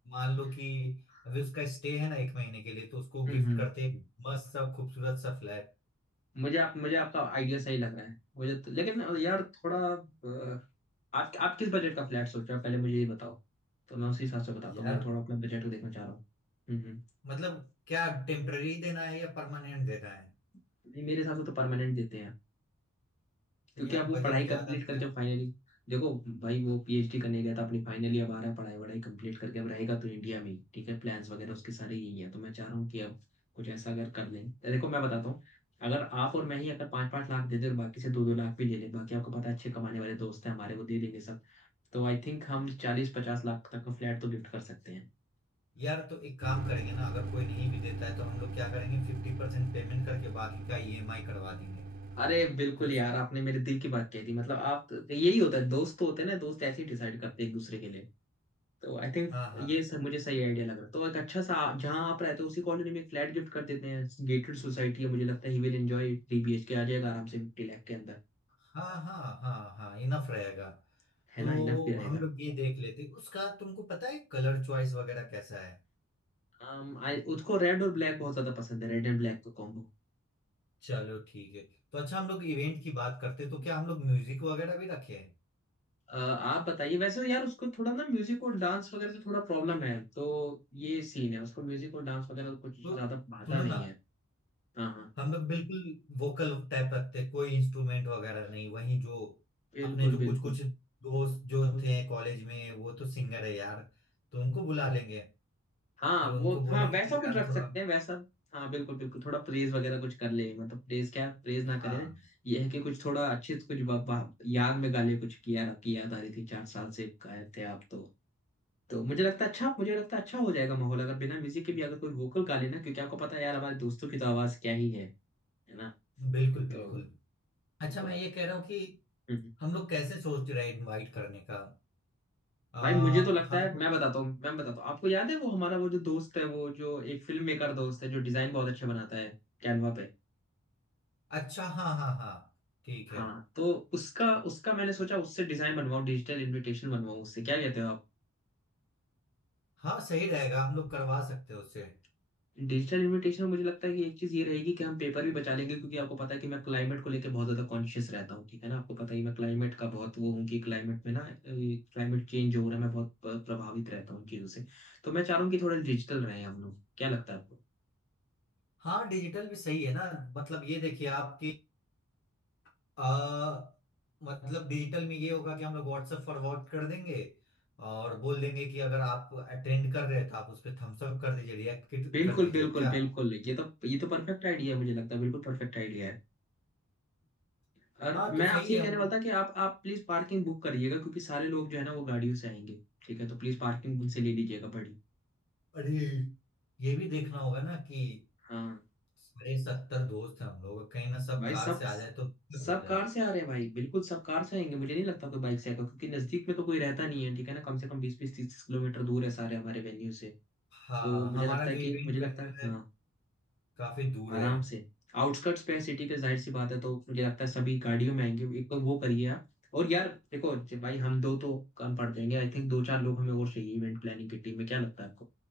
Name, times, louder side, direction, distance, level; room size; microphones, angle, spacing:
voice 1, 0.1-1.0 1.2-5.7 14.6-15.1 17.2-20.3 23.8-25.1 45.8-51.9 52.8-52.9 59.3-59.7 68.7-70.8 71.4-75.8 80.8-81.7 81.9-85.3 92.8-93.1 93.5-93.9 95.2-99.4 99.8-100.7 101.0-103.9 104.3-105.3 106.2-107.7 111.7-112.1 126.2-127.1 127.8-128.9 129.6-131.7 132.7-133.7 141.3-142.5 142.8-143.3 149.8-151.9 168.8-171.5 173.0-173.7 174.2-177.3 177.8-183.0 188.1-189.1 195.7-196.3 196.8-198.2 199.4-203.0 210.7-212.8 213.8-214.6, left 1 dB, 50° left, 0.6 m, -35 dB
voice 2, 3.3-3.6 6.3-10.6 11.1-13.3 13.9-16.2 16.7-17.0 20.9-22.3 23.8-25.5 25.9-33.1 33.6-35.4 35.8-41.6 41.9-45.0 52.2-58.0 58.8-68.2 71.3-72.2 76.6-79.8 86.1-93.9 94.8-95.1 99.7-100.5 106.0-107.5 107.7-108.2 108.5-112.1 112.4-118.1 118.9-125.1 125.7-125.9 126.7-127.0 129.3-129.5 132.8-139.3 139.6-140.1 143.1-148.0 152.6-167.4 182.1-186.2 188.0-194.9 198.4-198.8 201.4-201.8 202.6-210.3 211.0-212.8 214.3-214.8 215.1-219.4 219.7-225.2, left 1 dB, 35° left, 0.9 m, -33 dB
sound 1, 46.4-52.4, right 3 dB, 40° right, 0.4 m, -39 dB
3.4 x 2.8 x 2.7 m
head